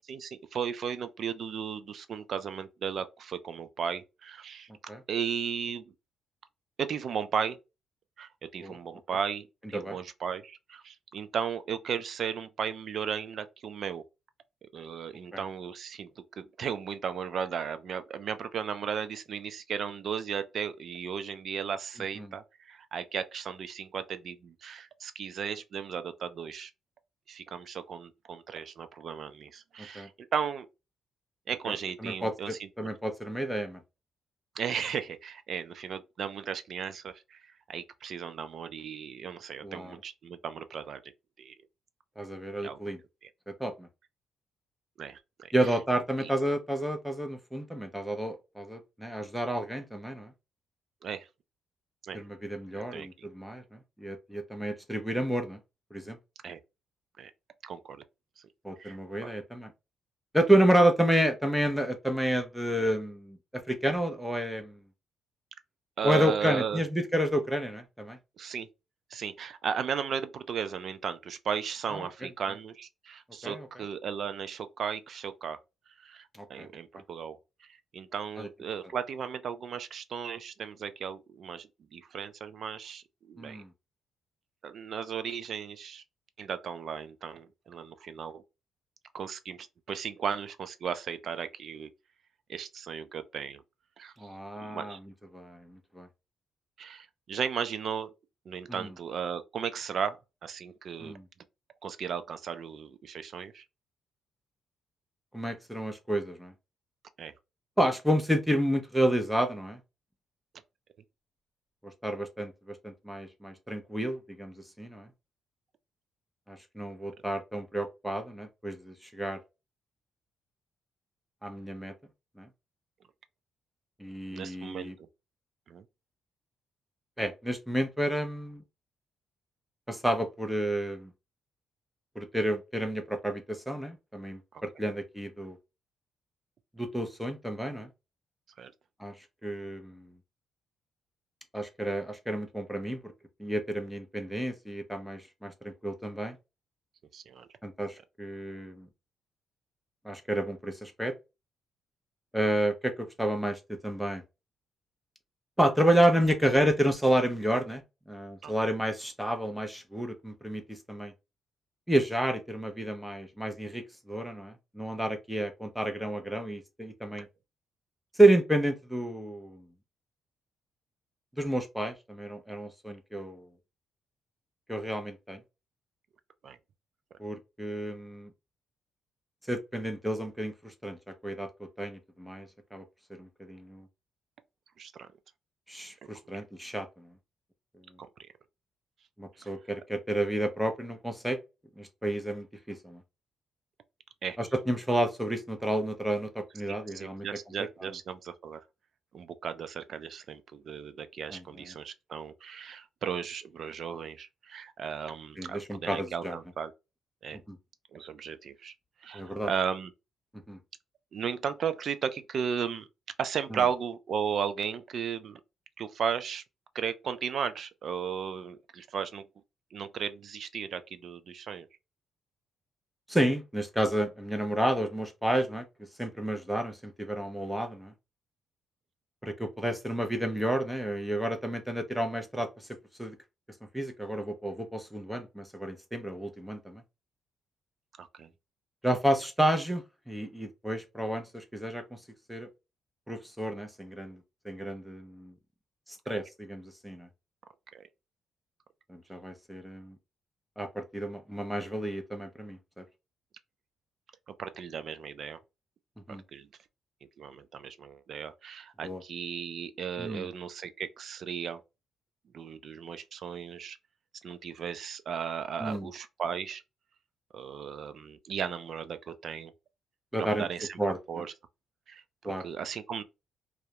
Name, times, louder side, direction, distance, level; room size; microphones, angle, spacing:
voice 1, 0.0-4.7 5.1-5.9 6.8-7.6 8.2-14.0 14.7-26.7 27.3-30.7 31.5-32.9 34.6-41.0 41.4-41.5 42.6-42.8 43.2-43.3 45.0-45.2 45.6-45.8 46.2-46.3 51.0-51.3 52.0-52.2 52.7-53.3 56.4-56.6 57.2-57.3 57.6-58.0 58.8-59.0 59.2-59.3 66.0-66.8 68.4-68.7 69.1-75.6 76.0-83.6 84.6-86.0 86.4-88.4 89.1-91.9 92.5-93.6 94.0-94.1 94.6-95.0 96.8-98.1 98.5-101.2 101.8-103.6 107.2-107.3 124.3-125.1 125.7-125.8 134.5-134.6 138.6-138.7 147.1-147.5 158.4-158.5 167.2-167.3 176.4-176.6 184.8-185.1 188.0-188.3 189.4-189.5 194.2-194.4 196.7-198.6 199.1-206.7 207.2-207.4 207.9-208.7 209.0-209.9 211.1-212.9 213.2-215.4 215.8-216.4 216.7-219.3 219.7-221.7 238.0-238.3 247.7-247.9 254.3-255.4 256.3-256.5 257.2-261.6 262.3-263.8 264.2-266.6 267.3-269.5 270.2-271.3 271.9-273.0, right 7 dB, 55° right, 0.4 m, -35 dB
voice 2, 32.0-33.8 39.6-39.9 42.2-43.0 43.6-43.9 45.5-50.3 52.1-53.6 54.0-55.6 55.9-56.2 58.6-59.7 60.3-64.8 66.0-68.2 71.9-72.1 73.4-73.7 76.4-76.7 78.4-78.5 83.4-83.7 94.2-95.0 95.3-96.1 98.7-98.9 101.0-101.2 105.3-106.5 107.8-109.8 112.0-115.1 116.5-119.4 121.4-121.9 122.4-122.5 124.0-124.9 127.2-128.6 129.9-131.1 132.2-135.6 136.8-137.9 139.0-139.1 139.4-140.1 141.5-143.0 143.4-146.4 147.6-148.9 150.0-151.1 152.3-154.2 155.6-157.8 158.1-161.1 161.9-167.3 168.2-169.6 171.4-173.5 174.7-175.4 177.2-178.3 179.5-181.0 181.2-182.8 183.1-183.8 185.7-187.1 189.2-191.4 191.8-193.0 194.4-197.3 201.3-201.4 205.4-206.4 207.3-207.6 209.1-209.5 210.5-210.6 213.5-213.6 223.1-225.6 226.0-227.9 229.2-232.5 233.0-233.2 233.7-236.8 238.8-241.8 242.3-242.5 243.1-244.2 244.4-245.3 246.1-247.1 248.9-249.9 250.6-252.8 256.1-256.2 258.8-259.0 260.0-260.3 265.6-265.9 270.1-270.5 270.8-271.0 272.2-272.5, right 1 dB, 5° right, 0.6 m, -30 dB
2.3 x 2.1 x 2.7 m
cardioid pair, 120°, 0 cm